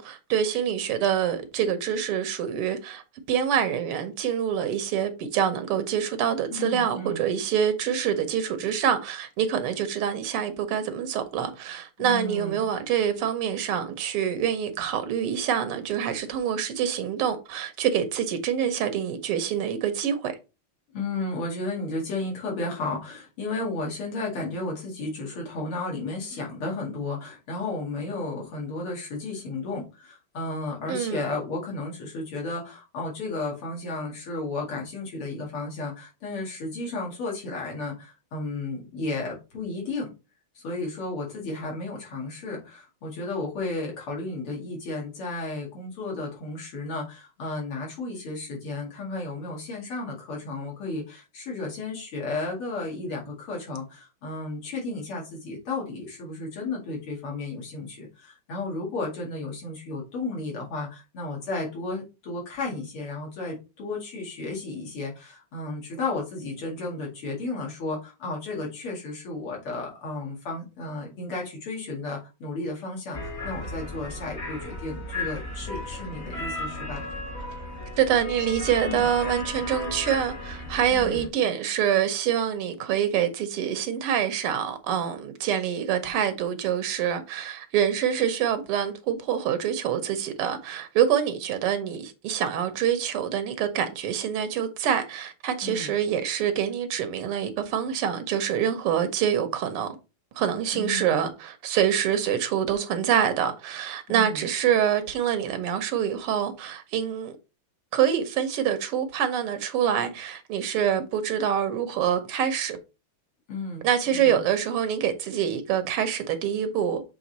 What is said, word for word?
对心理学的这个知识属于编外人员，进入了一些比较能够接触到的资料，或嗯嗯。者一些知识的基础之上，你可能就知道你下一步该怎么走了。那你有没有嗯。往这方面上去愿意考虑一下呢？就还是通过实际行动，去给自己真正下定决心的一个机会。嗯，我觉得你的建议特别好，因为我现在感觉我自己只是头脑里面想的很多，然后我没有很多的实际行动。嗯，而且嗯。我可能只是觉得，哦，这个方向是我感兴趣的一个方向，但是实际上做起来呢，嗯，也不一定。所以说我自己还没有尝试，我觉得我会考虑你的意见，在工作的同时呢，呃，拿出一些时间，看看有没有线上的课程，我可以试着先学个一两个课程，嗯，确定一下自己到底是不是真的对这方面有兴趣。然后如果真的有兴趣、有动力的话，那我再多多看一些，然后再多去学习一些，嗯，直到我自己真正的决定了说，哦，这个确实是我的，嗯，方呃，应该去追寻的努力的方向，那我再做下一步决定，这个是是你的意思是吧？是的，你理解嗯。的完全正确。还有一嗯。点是希望你可以给自己心态上，嗯，建立一个态度，就是人生是需要不断突破和追求自己的。如果你觉得你你想要追求的那个感觉现在就在，它其嗯。实也是给你指明了一个方向，就是任何皆有可能，可能性是嗯。随时随处都存在的。那只嗯。是听了你的描述以后，应可以分析得出、判断得出来，你是不知道如何开始。嗯，那其实有是的。的时候，你给自己一个开始的第一步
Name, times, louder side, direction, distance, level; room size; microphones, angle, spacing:
voice 1, 0.0-20.4 30.9-31.2 78.0-100.0 100.4-107.4 107.9-112.8 113.8-117.0, right 9 dB, 85° right, 1.8 m, -26 dB
voice 2, 6.5-7.2 12.0-12.6 20.9-40.1 40.5-77.0 78.8-79.1 80.9-81.2 95.6-95.9 100.7-101.2 104.1-104.4 113.5-114.4, left 2 dB, 80° left, 3.1 m, -33 dB
sound 1, 73.1-81.3, left 2 dB, 35° left, 1.3 m, -35 dB
6.9 x 3.4 x 4.0 m
omnidirectional pair, 2.4 m